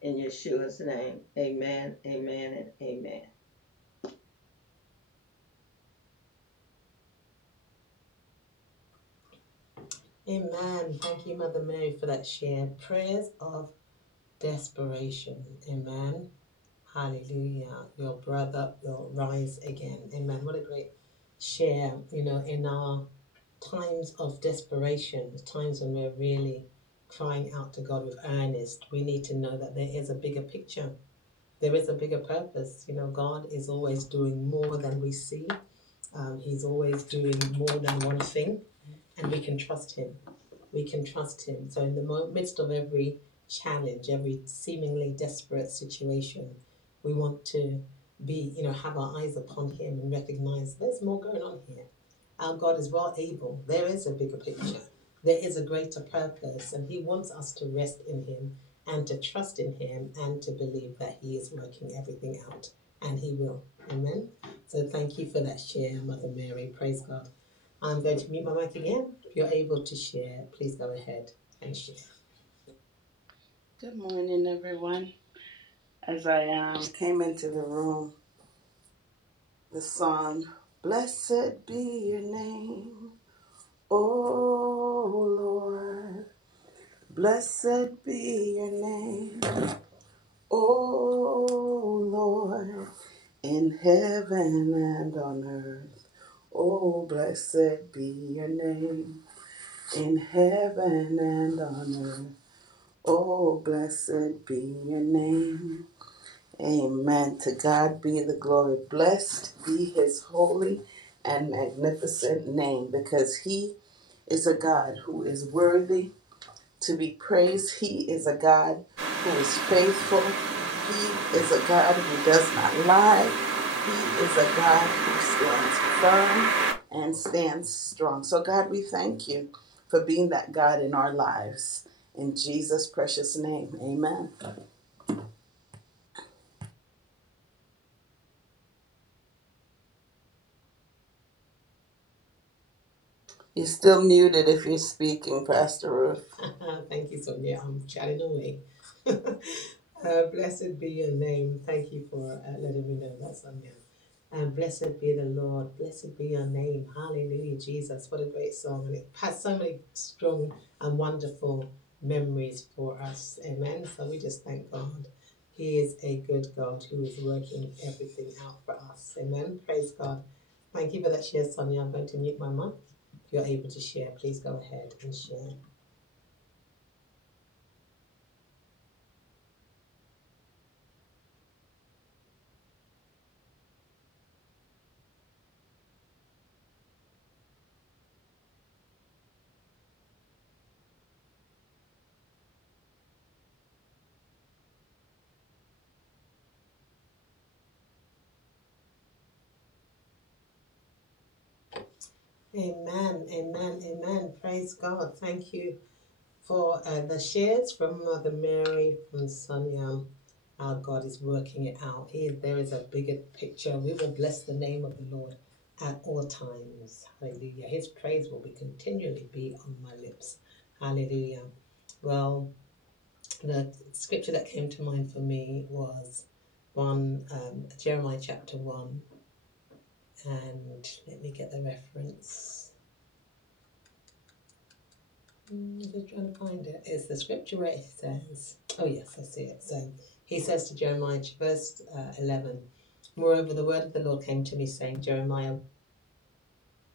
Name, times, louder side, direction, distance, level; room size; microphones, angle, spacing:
voice 1, 0.0-3.3 4.0-4.1, left 1 dB, 55° left, 0.5 m, -33 dB
voice 2, 10.3-13.7 14.4-16.3 16.9-20.9 21.4-23.1 23.6-26.7 27.1-31.0 31.6-35.6 36.1-40.3 40.7-43.2 43.5-46.6 47.0-47.9 48.2-51.8 52.4-54.9 55.2-62.6 63.0-67.2 67.8-71.2 71.6-72.2 146.4-153.8 154.3-161.7 162.0-165.1 165.5-170.2 170.7-172.7 173.3-175.7 201.7-201.8 202.5-205.8 206.5-210.1 210.6-215.4 215.8-221.5 222.0-222.6 223.4-226.2 226.7-229.2 229.7-229.8 230.2-232.7 235.5-242.6 243.2-245.6, left 1 dB, 75° left, 1.5 m, -32 dB
voice 3, 73.8-75.6 76.0-78.1 79.7-80.5 80.8-83.1 83.9-86.2 87.2-89.8 90.5-93.2 93.4-95.9 96.2-102.3 103.0-105.8 106.2-113.7 114.3-116.1 116.4-116.5 116.8-118.8 119.2-120.4 120.8-123.4 123.9-126.6 126.9-129.5 129.9-131.8 132.1-134.5 135.1-135.3 136.1-136.3 143.6-146.2, right 2 dB, 20° right, 0.4 m, -26 dB
sound 1, 119.0-126.7, right 4 dB, 80° right, 1.2 m, -28 dB
6.2 x 2.3 x 3.2 m
head